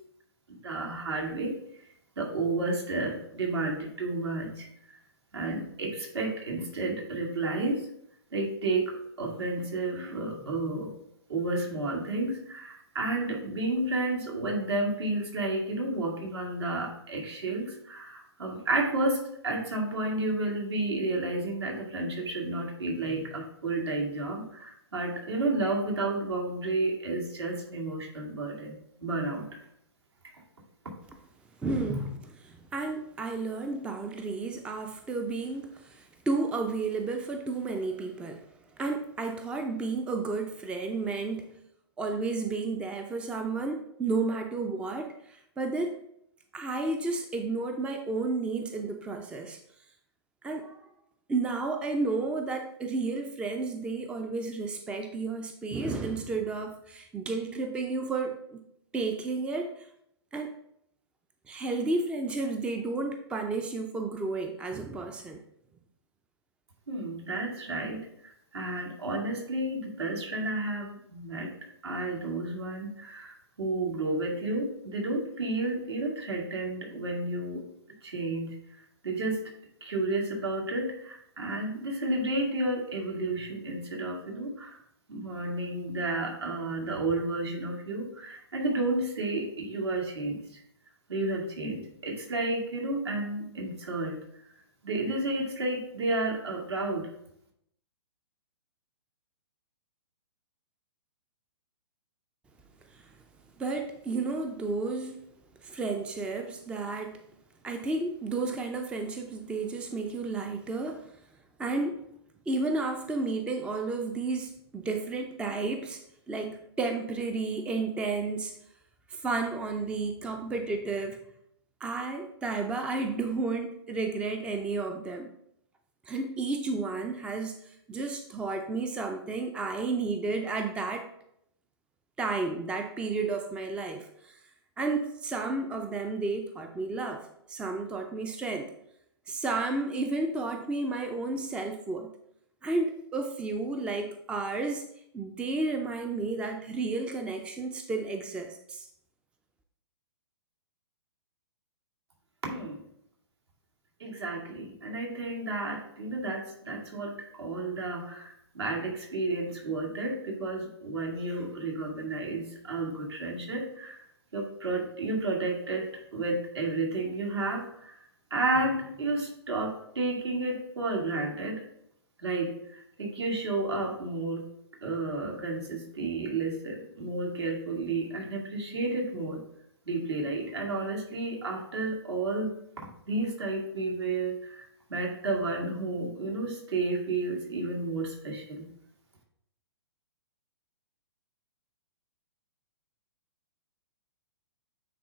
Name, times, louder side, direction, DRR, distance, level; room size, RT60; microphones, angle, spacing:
voice 1, 0.5-1.5 2.2-4.7 5.3-7.8 8.3-10.9 11.3-29.5 31.9-32.0 66.9-71.5 71.8-77.6 78.0-78.5 79.0-79.4 79.8-84.8 85.1-90.4 91.1-94.2 94.8-97.1 152.4-152.8 154.0-164.0 164.3-168.0 168.3-171.6 172.2-174.4 174.8-179.4 179.9-184.6 184.9-188.6, right 2 dB, 70° right, -1 dB, 2.3 m, -31 dB
voice 2, 31.6-38.5 38.8-41.6 42.0-46.0 46.5-49.6 50.4-50.9 51.3-58.6 58.9-59.9 60.3-60.5 61.5-65.4 102.9-103.1 103.6-105.2 105.6-107.2 107.6-111.1 111.6-112.0 112.5-118.6 119.1-121.2 121.8-125.3 126.1-131.1 132.2-134.4 134.8-138.7 139.3-142.1 142.6-144.9 145.1-148.9, right 3 dB, 5° right, 5 dB, 0.4 m, -32 dB
9.3 x 3.8 x 3.5 m, 0.74 s
figure-of-eight pair, 125°, 14 cm